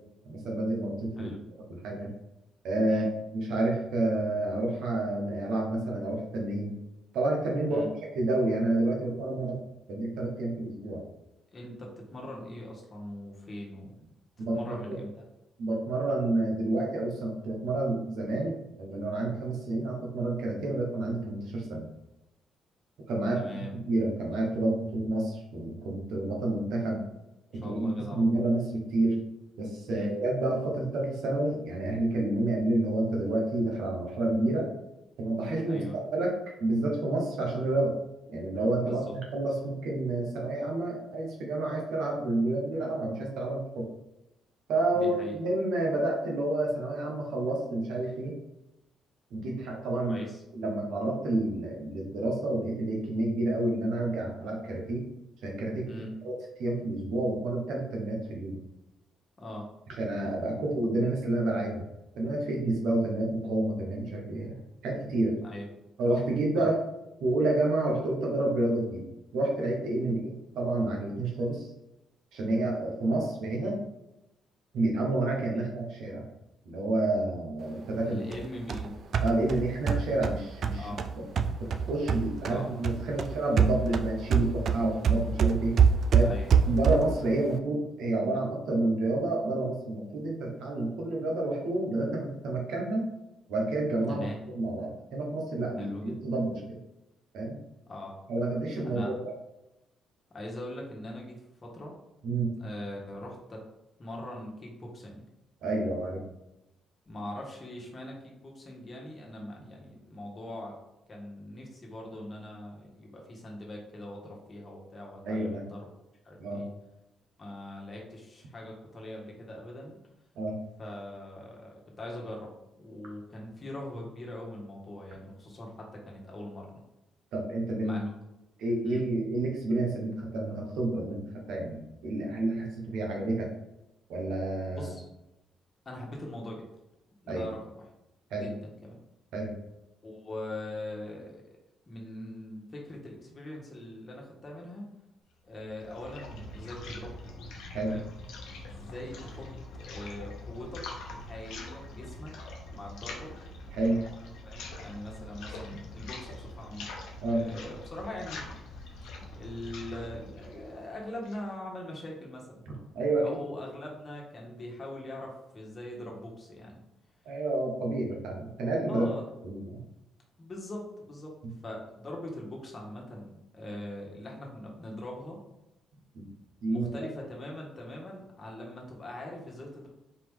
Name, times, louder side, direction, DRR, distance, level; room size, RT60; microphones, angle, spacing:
voice 1, 0.2-1.3 1.8-2.1 2.6-6.7 7.1-7.8 8.1-9.6 9.9-11.0 14.4-15.0 15.6-21.9 23.1-27.0 27.5-29.2 29.6-34.7 35.2-38.0 38.3-43.9 44.7-48.4 49.3-50.2 50.6-55.1 55.4-55.9 56.2-56.3 56.6-58.6 60.0-61.8 62.2-64.6 64.8-65.4 66.0-66.8 67.2-69.0 69.3-70.3 70.5-71.7 72.3-73.8 74.7-76.3 76.6-78.2 79.2-80.8 81.6-85.8 86.1-86.3 86.6-93.1 93.5-94.2 94.5-96.8 97.3-97.6 98.3-99.1 102.2-102.5 105.6-106.2 115.2-115.6 116.4-116.7 120.4-120.6 127.3-128.0 128.6-133.5 134.1-134.9 137.3-137.4 138.3-138.5 139.3-139.5 147.7-148.0 153.7-154.0 157.2-157.4 162.7-163.4 167.2-169.1 169.4-169.8 176.1-176.3 176.6-177.1, right 2 dB, 80° right, 0 dB, 1.2 m, -29 dB
voice 2, 11.5-13.9 14.4-15.1 23.3-23.7 27.6-28.4 29.9-30.1 35.7-36.0 38.8-39.1 44.9-45.4 50.0-50.4 55.8-56.1 59.4-59.7 65.4-65.7 66.6-66.7 70.0-70.2 75.5-75.6 78.0-78.9 80.8-81.0 82.4-82.7 86.2-86.8 94.1-94.4 95.8-96.2 97.9-98.1 98.8-99.1 100.3-101.9 102.6-103.6 104.0-105.3 107.1-110.8 111.1-115.9 116.2-116.7 117.4-120.0 120.8-126.8 127.8-128.1 128.8-129.1 134.7-135.1 135.8-136.7 137.2-137.8 138.3-139.0 140.0-141.4 141.9-144.9 145.4-147.1 147.8-148.1 148.7-152.3 152.8-153.3 154.4-156.9 157.2-158.5 159.3-162.6 163.2-166.8 168.9-169.2 170.4-171.3 171.6-175.4 176.7-179.9, left 1 dB, 35° left, -2 dB, 1.4 m, -41 dB
sound 1, 78.3-82.6 82.8-87.2, right 6 dB, 60° right, 0.3 m, -26 dB
sound 2, 145.5-161.5, left 2 dB, 90° left, 0.8 m, -44 dB
4.3 x 2.9 x 3.6 m, 0.91 s
cardioid pair, 90°, 0 cm